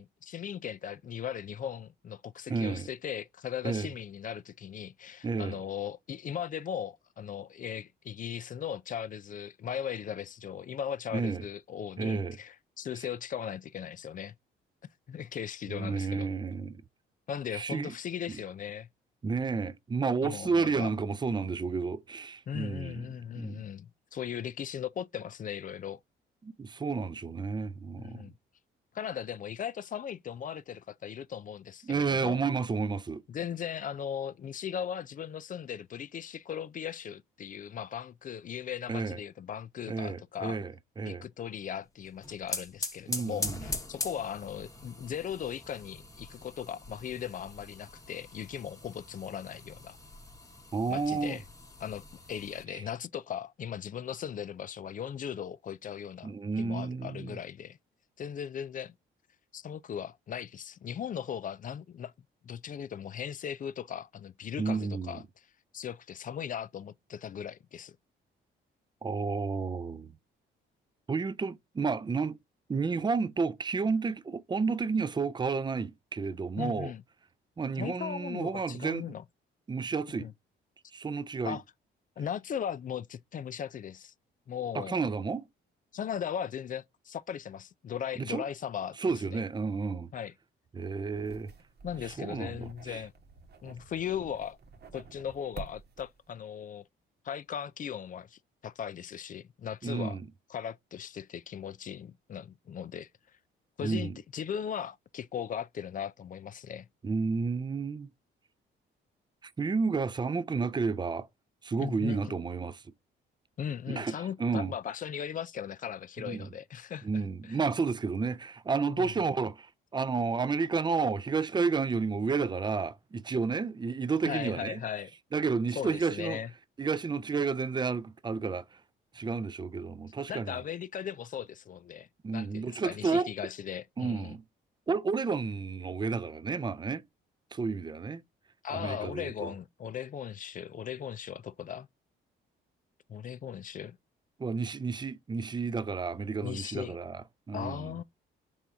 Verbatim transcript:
市民権っていわゆる日本の国籍を捨ててカナダ市民になるときに、あの今でもあのイギリスのチャールズ、前はエリザベス女王、今はチャールズ王に忠誠を誓わないといけないんですよね。形式上なんですけど。なんで、本当不思議ですよね。ねえ。まあ、オーストラリアなんかもそうなんでしょうけど。うんうんうんうんうん。そういう歴史残ってますね、いろいろ。そうなんでしょうね。うん、カナダでも意外と寒いって思われてる方いると思うんですけど、ええ、思います、思います。全然、あの、西側、自分の住んでるブリティッシュコロンビア州っていう、まあ、バンク、有名な街でいうと、バンクーバーとか、ビクトリアっていう街があるんですけれども、そこは、あの、ゼロど以下に行くことが、真冬でもあんまりなくて、雪もほぼ積もらないような街で、あの、エリアで、夏とか、今自分の住んでる場所はよんじゅうどを超えちゃうような日もある、あるぐらいで、全然全然、寒くはないです。日本の方がなんな、どっちかというともう偏西風とか、あのビル風とか強くて寒いなと思ってたぐらいです。ああ。というと、まあ、なん、日本と気温的、温度的にはそう変わらないけれどうんうも、ん。まあ、日本の方が全、蒸し暑い。その違い。あ、夏はもう絶対蒸し暑いです。あ、カもナダもう、カナダは全然さっぱりしてます。ドライ、でしドラょイサマーそうでですすよね。ね。うんうん。はい。ええ、なんですけそど、うなんだ。全然、うん冬はこっちの方があった、あのー体感気温はひ高いですし、う夏はん。カラッとしてて気持ちいいなので、う個人的、ん。自分は気候が合ってるなと思いますね。うーん。冬が寒くなければ、すごくいいなと思います。うんうん、寒うまあ、まあん。場所によりますけどね、カナダう広いのん。で。うん。まあ、そうですけどね。あの、うどうしても、んほら、あの、アメリカの東海岸よりも上だから、一応ね、い緯度的はにいははいね。はい。だけど、西そうとです東の、ね。東の違いが全然ある、あるから違うんでしょうけども、確なかんかアに、メリカでもそうですもんね。うなんていん、うんどっですちかか、という西と、東で。ううんん。オオレゴンの上だからね、まあね。そういう意味ではね。アメリああ、カオでレ言うゴと。ン、オレゴン州、オレゴン州はどこだオレゴン州は西、西、西だから、アメ西だか西。ら、うあん。あ、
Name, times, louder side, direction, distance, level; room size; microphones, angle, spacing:
voice 1, 0.0-14.3 15.1-16.3 17.3-18.9 20.2-20.9 22.5-26.0 28.0-28.3 28.9-32.4 33.3-40.6 41.1-50.0 50.9-51.4 51.8-57.8 58.2-58.9 59.5-62.1 62.4-65.2 65.7-68.0 76.6-77.0 77.8-79.2 80.2-80.3 81.4-81.6 82.2-84.1 84.5-85.0 85.9-89.0 89.3-89.4 90.1-90.3 91.8-93.1 93.6-94.6 94.9-96.8 97.2-100.2 100.5-103.1 103.8-106.9 111.8-112.4 113.6-117.6 119.0-119.1 124.3-125.1 125.8-126.5 130.3-134.4 138.6-141.9 143.1-144.0 146.4-147.0 147.5-148.0, left 8 dB, 40° left, 0.4 m, -38 dB
voice 2, 2.5-2.9 3.6-3.9 5.2-5.6 11.1-11.4 12.0-12.4 15.7-16.8 17.5-17.9 18.3-18.4 19.2-23.0 23.3-23.6 26.4-28.3 31.8-33.2 38.9-39.2 39.9-41.3 43.1-43.6 50.7-51.4 52.7-52.8 56.2-57.4 64.6-65.2 69.0-70.1 71.1-72.4 72.7-76.9 77.6-79.1 79.7-80.3 80.9-81.6 84.7-85.5 88.3-88.4 89.0-90.1 90.7-91.5 92.1-93.0 99.8-100.3 103.8-104.2 107.0-108.1 109.4-111.3 111.6-112.8 113.9-114.7 116.2-116.5 117.0-124.8 125.3-126.4 126.8-128.8 129.1-130.6 132.2-133.3 134.0-134.4 134.9-137.0 137.5-138.2 138.7-139.5 144.4-147.9, right 4 dB, 20° right, 0.5 m, -31 dB
sound 1, 42.0-52.6, left 2 dB, 15° left, 0.9 m, -42 dB
sound 2, 91.1-96.3, right 4 dB, 50° right, 1.0 m, -50 dB
4.3 x 3.5 x 2.6 m
cardioid pair, 75°, 21 cm